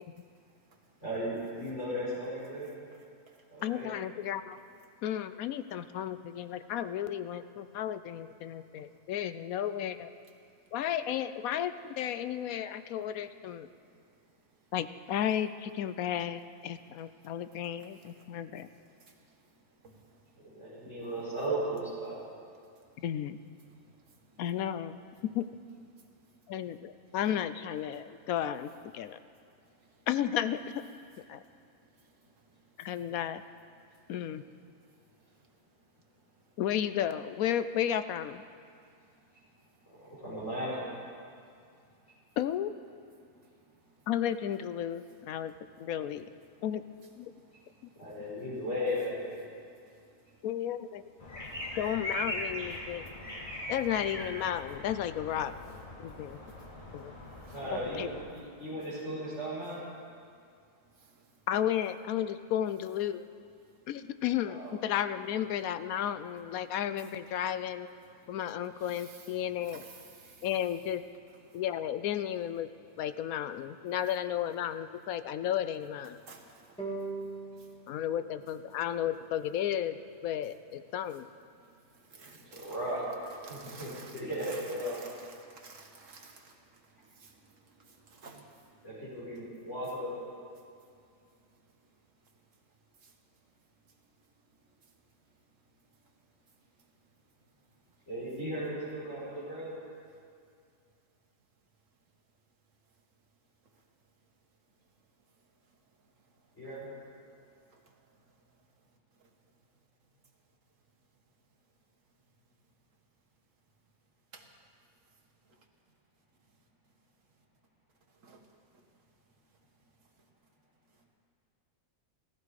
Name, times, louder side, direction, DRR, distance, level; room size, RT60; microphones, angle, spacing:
voice 1, 1.0-2.7 3.5-3.9 20.4-22.2 39.8-40.8 41.6-41.7 42.0-42.1 47.5-47.6 47.9-49.4 56.5-56.6 57.5-59.8 64.4-64.7 82.2-83.1 83.5-85.0 88.8-90.2 98.1-99.7 106.5-106.9, equal, 50° left, -9 dB, 5.3 m, -36 dB
voice 2, 3.6-4.6 5.0-10.1 10.7-13.7 14.7-18.7 23.0-23.4 24.4-25.0 25.3-25.4 26.5-29.2 30.1-30.8 31.3-31.4 32.8-33.4 34.1-34.4 36.6-38.4 42.4-42.7 44.1-45.5 45.8-46.2 46.6-46.8 47.2-47.3 50.4-51.0 51.8-53.1 53.7-55.5 56.0-56.4 56.9-57.1 57.7-58.1 61.5-63.2 63.9-67.9 68.3-69.8 70.4-71.0 71.5-72.7 73.0-76.2 77.9-81.3, left 10 dB, 75° left, 12 dB, 1.0 m, -33 dB
sound 1, 51.2-58.2, left 1 dB, 30° left, 3.0 m, -40 dB
voice 3, 68.8-69.3 69.7-70.5 76.2-76.7 82.1-82.7 83.4-84.1 84.5-84.6 85.4-86.5 87.2-87.4 87.8-88.5 114.3-114.4 118.2-118.4, right 4 dB, 55° right, 2 dB, 1.8 m, -51 dB
sound 2, 76.8-80.0, right 3 dB, 5° left, 2.2 m, -43 dB
16.0 x 15.0 x 4.8 m, 2.3 s
omnidirectional pair, 1.6 m